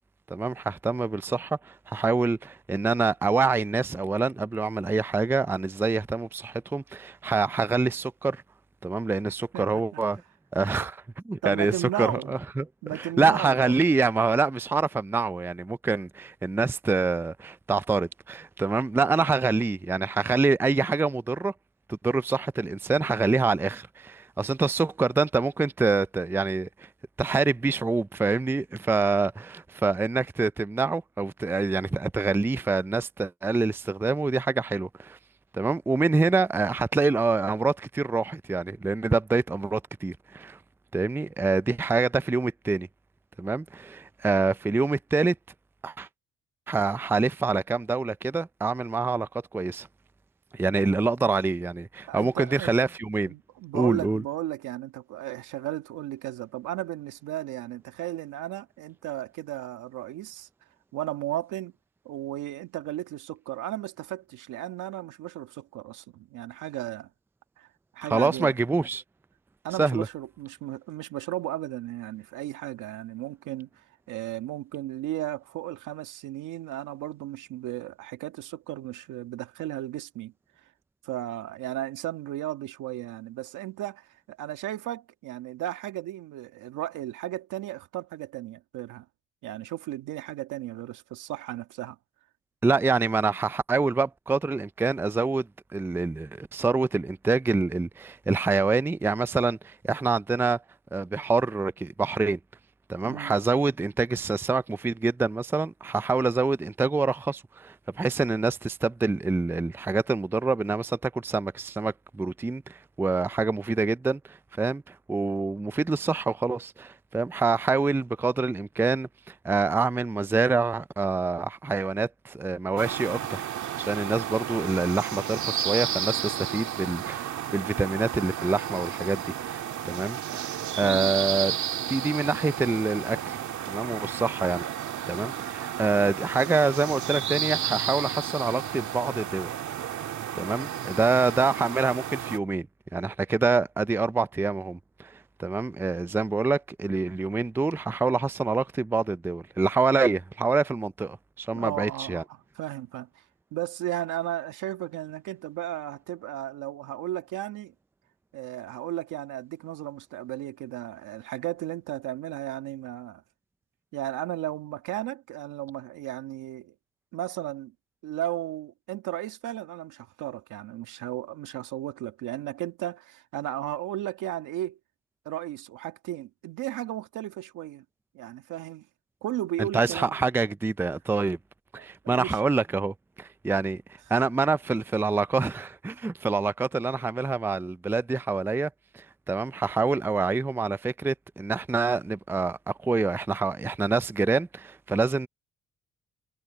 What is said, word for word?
تمام، ههتم بالصحة. هحاول ان انا اوعي الناس اولا قبل ما اعمل اي حاجة عن ازاي يهتموا بصحتهم. ه- هغلي السكر. تمام، لان السكر هو طب ما يعني السكر تمنعه، ما لا تمنعه. هغليه يعني، ما هو لا مش هعرف امنعه يعني، ممكن الناس ت... تعترض. تمام، لا انا هغليه يعني، هخلي اي حاجة مضرة تضر بصحة الانسان هغليها على الاخر. اصل انت السكر ده انت ممكن ت... ت... يعني تحارب بيه شعوب، فاهمني؟ ف فانك ت- تمنعه او ت... يعني ت- تغليه فالناس تقلل استخدامه، دي حاجة حلوة. تمام، ومن هنا آه، هتلاقي الامراض كتير راحت يعني، لان ده بداية امراض كتير. فاهمني؟ آه دي حاجة، ده في اليوم التاني. تمام. آه في اليوم التالت ه- هلف على كام دولة كده اعمل معاها علاقات كويسة، يعني اللي اللي اقدر عليه يعني. او انت ممكن دي نخليها في يومين. بقول قول لك قول. بقول لك يعني انت شغال تقول لي كذا. طب انا بالنسبه لي يعني تخيل ان انا انت كده الرئيس وانا مواطن، وانت غليت لي السكر، انا ما استفدتش لان انا مش بشرب سكر اصلا، يعني حاجه حاجه خلاص ما عاديه. تجيبوش. انا مش سهلة. بشرب مش مش بشربه ابدا يعني في اي حاجه، يعني ممكن آه، ممكن ليا فوق الخمس سنين انا برضو مش بحكايه السكر مش بدخلها لجسمي. ف يعني انسان رياضي شويه يعني. بس انت انا شايفك يعني ده حاجه دي الرأي، الحاجه التانية اختار حاجه تانية غيرها، يعني شوف لي اديني حاجه تانية غير في الصحه نفسها. لا يعني، ما انا هحاول بقى بقدر الامكان ازود ال- ال- ثروة الانتاج ال- ال- الحيواني. يعني مثلا احنا عندنا آه، بحار ك- بحرين. تمام، مم. هزود انتاج الس- السمك مفيد جدا مثلا، هحاول ازود انتاجه وارخصه، فبحيث ان الناس تستبدل ال- الحاجات المضرة بانها مثلا تاكل سمك. السمك بروتين وحاجة مفيدة جدا، فاهم؟ ومفيد للصحة وخلاص. فاهم؟ هحاول بقدر الامكان آه، اعمل مزارع آه، حيوانات آه، مواشي اكتر، عشان الناس برضو الل- اللحمة ترخص شوية، فالناس تستفيد بال... بالفيتامينات اللي في اللحمة والحاجات دي. تمام. آه دي دي من ناحية ال- الأكل. تمام، والصحة يعني. تمام. آه دي حاجة زي ما قلت لك تاني، هحاول أحسن علاقتي ببعض الدول. تمام. ده ده هعملها ممكن في يومين يعني، احنا كده ادي اربع ايام اهم. تمام. آه زي ما بقول لك اليومين دول هحاول احسن علاقتي ببعض الدول اللي حواليا اللي حواليا في المنطقة عشان اه ما ابعدش اه يعني. آه، فاهم فاهم. بس يعني انا شايفك انك انت بقى هتبقى لو هقول لك يعني آه، هقول لك يعني اديك نظرة مستقبلية كده. الحاجات اللي انت هتعملها يعني ما يعني انا لو مكانك، انا لو ما يعني مثلا لو انت رئيس فعلا انا مش هختارك، يعني مش هو مش هصوت لك لانك انت. انا هقول لك يعني ايه رئيس وحاجتين، اديني حاجة مختلفة شوية، يعني فاهم. كله بيقول انت عايز حق الكلام. حاجة جديدة؟ طيب، ما انا مش هقول لك اهو. يعني انا ما انا في ال- في العلاقات في العلاقات اللي انا هعملها مع البلاد دي حواليا. تمام، هحاول اوعيهم على فكرة ان احنا نبقى اقوياء. احنا ح... احنا ناس جيران، فلازم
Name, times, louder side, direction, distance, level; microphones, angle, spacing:
voice 1, 0.3-8.4 8.8-10.2 10.5-11.0 11.3-12.7 12.9-21.5 21.9-26.9 27.2-35.2 35.5-40.6 40.9-42.9 43.4-45.4 45.8-46.1 46.7-49.9 50.5-53.3 53.7-54.2 68.1-69.0 69.8-70.1 92.6-95.5 95.7-100.6 100.9-102.4 102.9-123.5 123.8-131.6 131.9-133.4 133.7-134.7 135.1-139.5 140.3-142.7 142.9-152.2 179.6-181.4 181.7-183.8 184.1-195.3, right 4 dB, 10° right, 0.4 m, -26 dB
voice 2, 9.5-10.0 11.4-12.4 12.8-13.7 52.1-52.7 53.3-60.5 60.9-61.7 62.0-67.1 67.6-67.7 67.9-68.5 69.6-80.3 81.0-89.0 89.4-92.0 103.0-103.3 130.8-131.1 151.5-152.2 152.5-153.2 153.5-157.7 158.3-163.2 163.9-166.7 167.1-167.7 168.0-174.8 175.2-177.8 178.1-178.9 179.2-180.2 181.8-182.4, right 14 dB, 90° right, 1.8 m, -34 dB
sound 1, 122.8-142.4, right 11 dB, 70° right, 1.9 m, -32 dB
cardioid pair, 90°, 30 cm